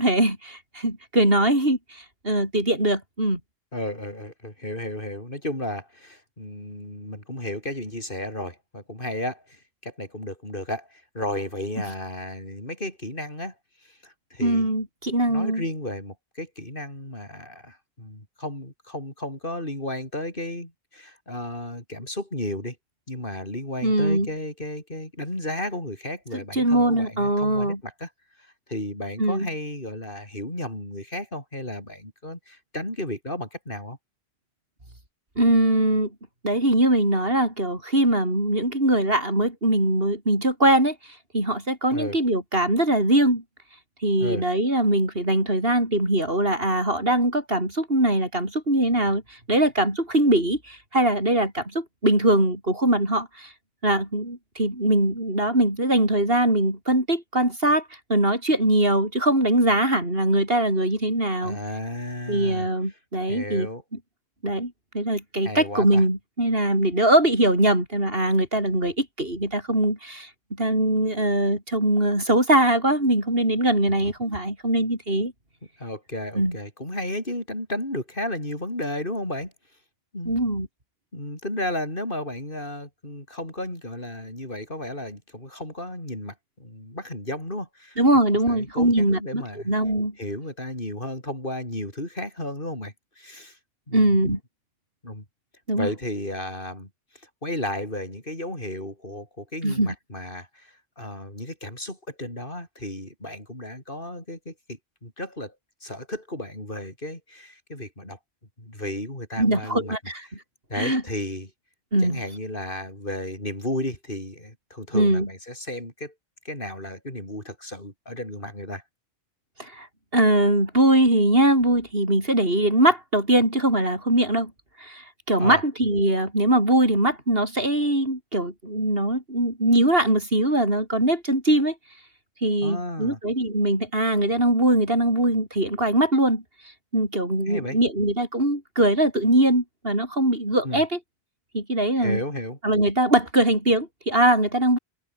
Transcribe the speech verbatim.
Cười nói, ờ, tùy tiện được, ừm. Ừ, ừ, ừ, ừ, hiểu, hiểu, hiểu. Nói chung là, ừm, mình cũng hiểu cái chuyện chia sẻ rồi, và cũng hay á, cách này cũng được, cũng được á. Rồi vậy, à, mấy cái kỹ năng á, thì Ừm, kỹ nói năng riêng về một cái kỹ năng mà, ừm, không không không có liên quan tới cái, ờ, cảm xúc nhiều đi, nhưng mà liên quan tới ừm, cái cái cái đánh giá của người khác ch về bản chuyên thân của môn, bạn ờ, á, thông qua nét mặt á, thì bạn có ừm. hay, gọi là, hiểu nhầm người khác hông? Hay là bạn có tránh cái việc đó bằng cách nào hông? Ừm, đấy, thì như mình nói là, kiểu, khi mà những cái người lạ mới mình mới mình chưa quen ấy, thì họ sẽ có những Ừ, cái biểu cảm rất là riêng. Thì ừ, đấy là mình phải dành thời gian tìm hiểu là, à, họ đang có cảm xúc này là cảm xúc như thế nào? Đấy là cảm xúc khinh bỉ hay là đây là cảm xúc bình thường của khuôn mặt họ? Là, ừm, thì mình đó, mình sẽ dành thời gian mình phân tích, quan sát rồi nói chuyện nhiều chứ không đánh giá hẳn là người ta là người như thế nào. Thì, à, ờ, đấy, thì hiểu, đấy, đấy là cái hay cách của quá ta! mình, nên là để đỡ bị hiểu nhầm xem là, à, người ta là người ích kỷ, người ta không người ta, ờ, trông, ơ, xấu xa quá, mình không nên đến gần người này, không phải, không nên như thế. Ô kê, ô Ừm, kê, cũng hay á chứ, tránh tránh được khá là nhiều vấn đề, đúng hông bạn? Ừm, đúng rồi. ừm, tính ra là nếu mà bạn, ờ, ừm, không có, gọi là, như vậy có vẻ là cũng không có nhìn mặt, ừm, bắt hình dong, đúng hông? Đúng Mà rồi, cũng đúng rồi, phải không cố nhìn mặt gắng để bắt mà hình dong. hiểu người ta nhiều hơn thông qua nhiều thứ khác hơn, đúng hông bạn? Ừm, Ừm, ừm. đúng rồi. Vậy thì, à, quay lại về những cái dấu hiệu của của cái gương mặt mà, ờ, những cái cảm xúc ở trên đó á, thì bạn cũng đã có cái cái cái rất là sở thích của bạn về cái cái việc mà đọc vị của người ta Đập qua khuôn gương mặt mặt. nè. Đấy, thì chẳng Ừm, hạn như là về niềm vui đi, thì, ờ, thường thường là ừm. bạn sẽ xem cái cái nào là cái niềm vui thật sự ở trên gương mặt người ta? Ờ, vui thì nhá, vui thì mình sẽ để ý đến mắt đầu tiên chứ không phải là khuôn miệng đâu. Kiểu, mắt Ờ, thì, ờ, nếu mà vui thì mắt nó sẽ, kiểu, nó, ưm, nhíu lại một xíu và nó có nếp chân chim ấy, thì lúc à, đấy thì mình thấy, à, người ta đang vui, người ta đang vui thể hiện qua ánh mắt luôn. Ừm, kiểu, hay vậy! miệng người ta cũng cười rất là tự nhiên và nó không bị gượng Ừm, ép ấy, thì cái đấy là hiểu, hiểu. hoặc là người ta bật cười thành tiếng thì, à, người ta đang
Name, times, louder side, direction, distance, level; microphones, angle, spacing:
voice 1, 0.0-3.4 14.4-15.6 23.8-24.3 26.3-27.8 29.2-29.5 35.4-36.1 36.4-41.0 41.3-43.4 44.0-49.2 49.5-53.5 53.8-57.8 58.1-61.6 62.3-63.7 64.4-75.3 76.3-76.6 80.3-80.7 88.0-90.2 93.9-94.4 95.7-95.9 99.6-99.9 109.4-110.2 110.7-111.0 111.9-112.2 114.9-115.3 119.6-119.9 120.1-124.5 124.8-131.7 132.4-136.4 136.9-141.0 141.5-142.2 142.6-144.8, right 1 dB, 70° right, 8.0 m, -22 dB
voice 2, 3.7-13.5 13.8-14.7 15.3-22.8 23.1-28.1 28.4-34.0 41.9-42.2 44.2-44.4 61.4-62.7 63.3-63.8 65.4-66.0 75.8-79.5 80.1-80.3 81.1-88.0 88.5-89.7 90.2-93.6 93.9-94.2 95.0-95.2 95.8-96.9 97.4-105.5 105.8-108.2 108.6-110.0 110.7-111.5 112.0-116.1 116.4-118.8 125.4-125.6 132.6-133.2 137.5-137.8 140.6-140.8 142.0-142.6, left 1 dB, 60° left, 7.4 m, -33 dB
omnidirectional pair, 1.0 m